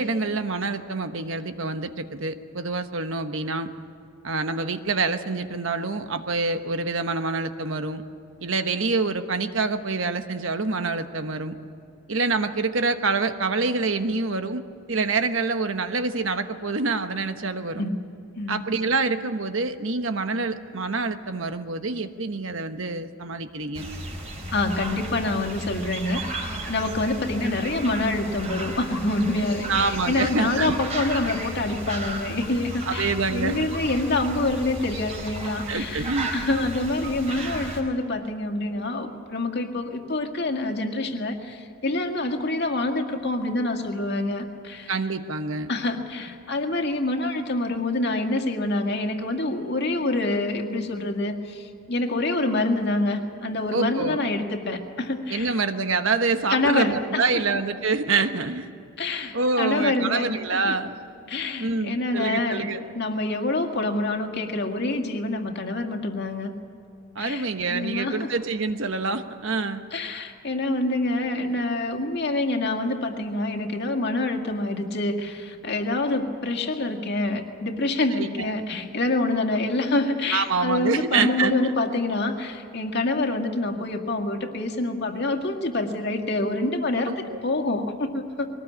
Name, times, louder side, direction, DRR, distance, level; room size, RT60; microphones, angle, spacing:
voice 1, 0.0-3.7 4.2-8.0 8.4-11.6 12.1-14.6 14.9-17.8 18.5-23.9 29.7-30.8 32.9-33.7 35.7-36.3 44.9-45.7 53.7-54.2 55.3-58.7 59.3-61.0 61.6-62.8 67.1-69.8 78.2-78.5 80.3-81.7 87.0-87.4, right 3 dB, 60° right, 8 dB, 1.1 m, -26 dB
sound 1, 23.7-37.8, right 1 dB, 30° right, 4.0 m, -34 dB
voice 2, 24.5-44.9 45.7-55.6 56.5-57.2 59.0-60.6 61.3-62.6 63.0-66.5 67.2-68.3 69.9-87.1 87.4-88.5, left 2 dB, 50° left, 4 dB, 2.0 m, -26 dB
22.5 x 19.0 x 8.6 m, 2.5 s
head